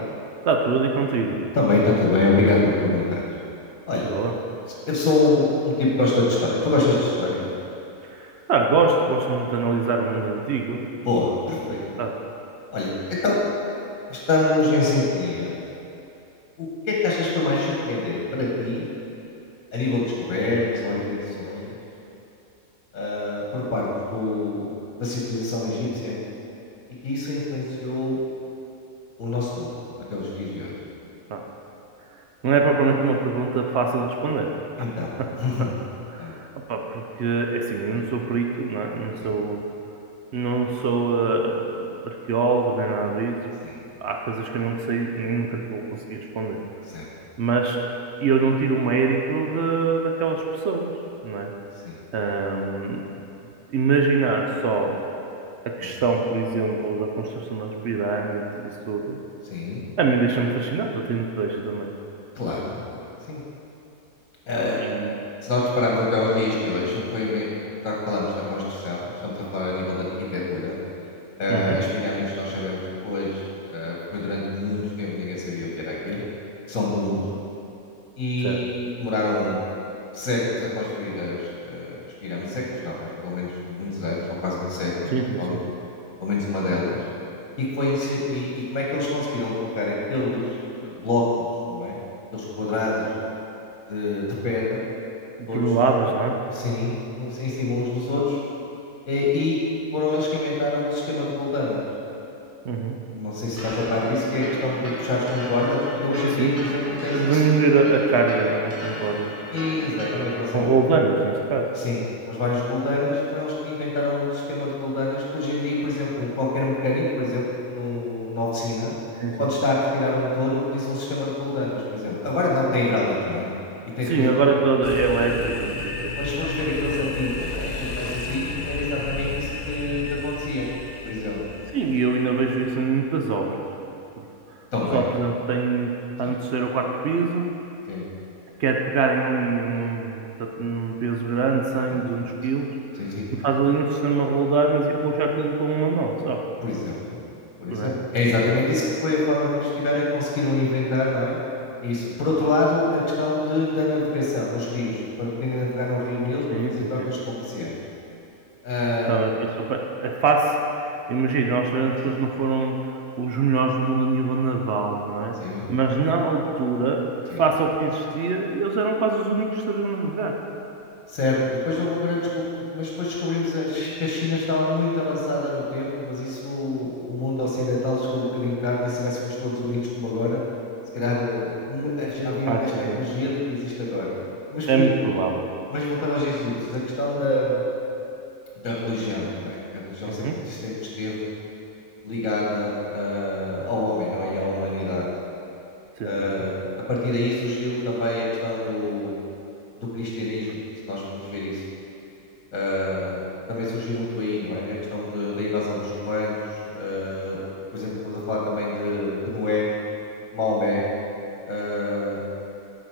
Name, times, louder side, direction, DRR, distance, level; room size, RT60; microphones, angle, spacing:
voice 1, 0.4-1.4 4.0-4.3 8.1-10.9 11.7-12.1 31.3-31.4 32.4-34.5 36.1-39.6 40.3-43.4 44.0-45.8 46.1-46.6 47.4-47.9 48.2-50.9 51.2-51.5 52.1-53.0 53.7-55.0 55.7-59.2 60.0-61.9 64.8-65.1 71.5-71.8 78.4-78.6 85.0-85.6 95.4-96.3 102.6-102.9 106.2-106.5 107.1-109.3 110.5-111.7 119.2-119.5 124.1-126.2 131.7-133.6 134.2-134.3 134.9-135.9 136.2-137.4 138.6-142.7 143.3-146.4 147.7-147.9 156.5-157.1 159.1-170.3 182.5-183.0 184.7-185.5 190.1-190.4 196.0-196.4, right 4 dB, 60° right, 2 dB, 0.7 m, -23 dB
voice 2, 1.5-3.2 3.9-4.1 4.9-7.5 11.0-11.8 12.7-13.4 14.1-15.5 16.6-18.9 19.7-21.7 22.9-24.7 25.0-26.2 27.0-28.2 29.2-29.7 30.1-30.7 34.8-35.7 36.2-36.4 37.9-38.1 39.2-39.3 43.6-43.8 46.9-47.1 51.8-52.0 55.8-55.9 59.5-59.9 62.3-62.8 63.3-63.4 64.5-64.8 65.4-67.5 67.8-70.8 71.4-76.2 76.7-77.3 78.2-79.6 80.1-85.6 86.2-87.0 87.6-92.0 92.3-93.1 93.9-94.9 95.5-95.6 96.5-98.4 99.1-99.6 99.9-101.8 103.1-107.4 109.5-110.7 111.7-119.0 119.4-123.5 124.0-124.3 126.2-130.7 131.0-131.4 134.7-135.0 136.2-136.4 137.9-138.0 141.9-142.1 143.0-143.3 146.6-147.2 147.6-151.4 151.8-157.8 158.6-159.2 165.4-165.7 167.3-167.4 171.1-180.4 180.9-184.2 184.5-184.9 185.7-187.7 188.5-191.4 192.0-195.1 196.0-196.5 196.9-199.2 199.8-200.6 200.9-201.6 202.5-203.2 203.5-209.7 210.3-210.8 211.5-212.2, left 2 dB, 60° left, -4 dB, 1.4 m, -26 dB
sound 1, 103.6-110.4, right 1 dB, 25° right, 0.3 m, -35 dB
sound 2, 124.8-132.7, left 3 dB, 80° left, 1.2 m, -32 dB
7.4 x 5.1 x 4.6 m, 2.8 s
omnidirectional pair, 1.5 m